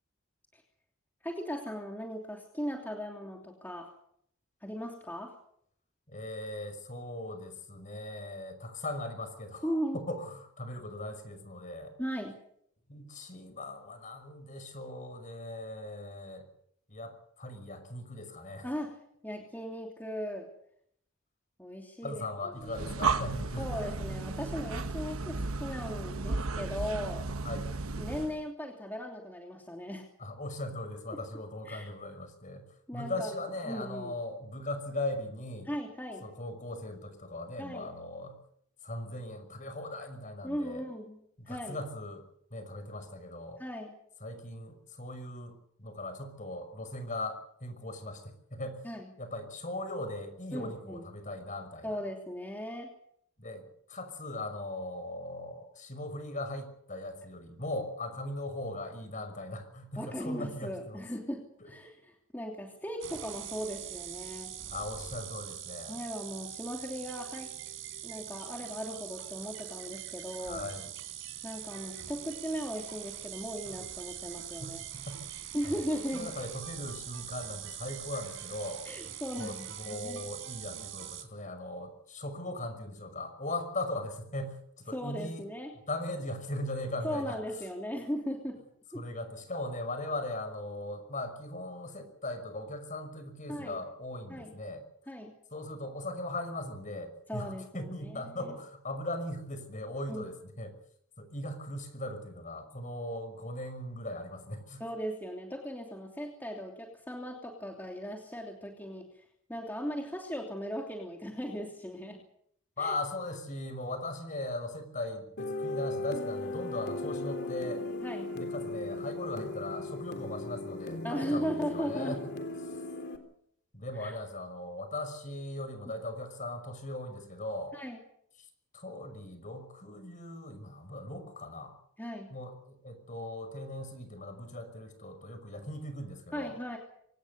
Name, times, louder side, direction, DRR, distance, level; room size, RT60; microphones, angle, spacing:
voice 1, 1.2-3.9 4.6-5.3 9.6-10.0 12.0-12.4 18.6-19.0 19.2-20.5 21.6-22.2 22.6-22.9 23.6-27.2 28.0-30.1 31.7-31.9 32.9-34.1 35.7-36.3 37.6-37.9 40.4-41.8 43.6-43.9 48.8-49.1 50.5-51.1 51.8-52.9 60.0-64.5 65.9-67.5 68.0-70.6 71.4-74.8 75.5-76.3 78.8-80.2 84.9-85.8 87.0-88.6 88.9-89.0 93.5-93.8 94.3-94.5 95.1-95.4 97.3-98.5 100.1-100.3 104.8-109.2 109.5-112.2 112.8-113.0 118.0-118.3 121.0-122.2 124.0-124.1 127.7-128.0 132.0-132.3 136.3-136.8, equal, 10° left, 1 dB, 3.0 m, -38 dB
voice 2, 6.1-11.9 12.9-16.4 16.9-18.7 22.0-23.7 27.4-27.7 30.2-32.7 32.9-35.7 36.2-38.4 38.8-40.8 41.4-42.2 42.5-43.6 44.2-48.9 49.2-51.9 53.4-61.0 64.7-66.0 70.4-70.9 74.6-75.3 75.6-75.8 76.1-78.8 79.4-85.4 85.9-87.4 88.9-94.8 95.5-100.7 101.2-104.8 112.8-117.8 118.3-122.2 123.7-127.8 128.7-131.7 132.3-136.6, left 1 dB, 40° left, 9 dB, 5.9 m, -39 dB
Breathing, 22.6-28.4, right 4 dB, 90° right, 1.1 m, -34 dB
sound 1, 63.0-81.2, right 11 dB, 65° right, 4.2 m, -43 dB
sound 2, 115.4-123.2, left 2 dB, 55° left, 3.5 m, -37 dB
25.0 x 19.0 x 6.8 m, 0.69 s
head